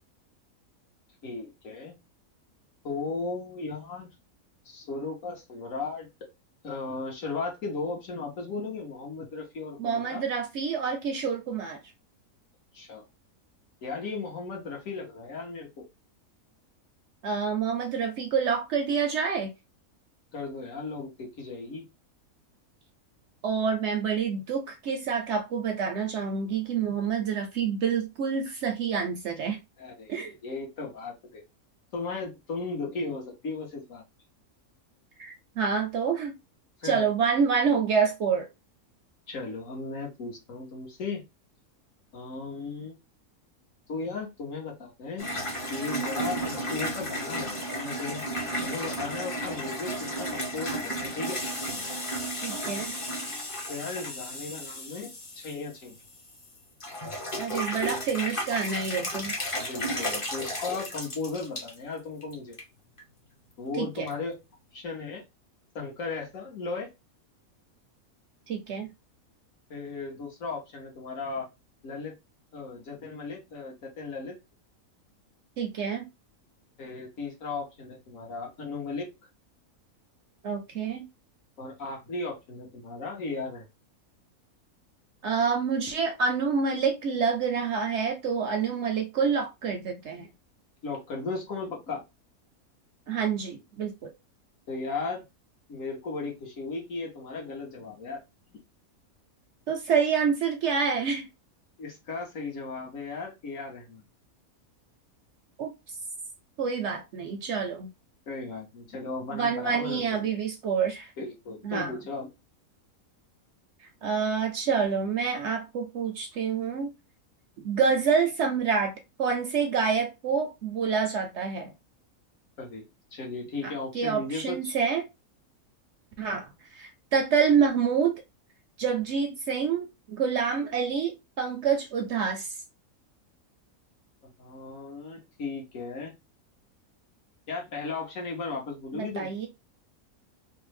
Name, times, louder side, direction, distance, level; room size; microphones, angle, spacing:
voice 1, 1.2-1.9 2.8-4.1 4.6-6.1 6.6-10.2 12.7-13.0 13.8-15.9 20.3-21.9 29.8-30.2 30.4-31.4 31.9-34.0 36.8-37.1 39.3-41.2 42.1-43.0 43.9-45.3 45.7-48.2 48.6-51.4 53.7-56.0 59.5-62.6 63.6-64.4 64.7-65.2 65.7-66.9 69.7-71.5 71.8-72.1 72.5-74.4 76.8-79.1 81.6-83.7 90.8-92.0 94.7-95.2 95.7-98.2 101.8-104.0 108.3-110.4 111.2-112.3 122.6-122.8 123.1-124.8 134.2-136.1 137.5-139.3, left 4 dB, 70° left, 1.5 m, -36 dB
voice 2, 9.8-11.8 17.2-19.5 23.4-29.6 30.1-30.3 35.2-36.3 36.8-38.5 52.4-52.9 57.4-59.3 63.8-64.1 68.5-68.9 75.6-76.1 80.4-81.1 85.2-90.3 93.1-94.1 99.7-101.3 105.6-105.7 106.6-107.9 109.3-111.1 111.6-111.9 114.0-116.9 117.6-121.7 123.6-125.1 126.2-126.5 126.7-128.2 128.8-132.5 138.9-139.5, right 6 dB, 65° right, 0.7 m, -27 dB
sound 1, 45.2-56.5 56.8-61.7 62.2-62.6 63.0-63.1 64.1-64.2, equal, 25° left, 0.7 m, -33 dB
3.3 x 2.2 x 3.2 m
omnidirectional pair, 1.5 m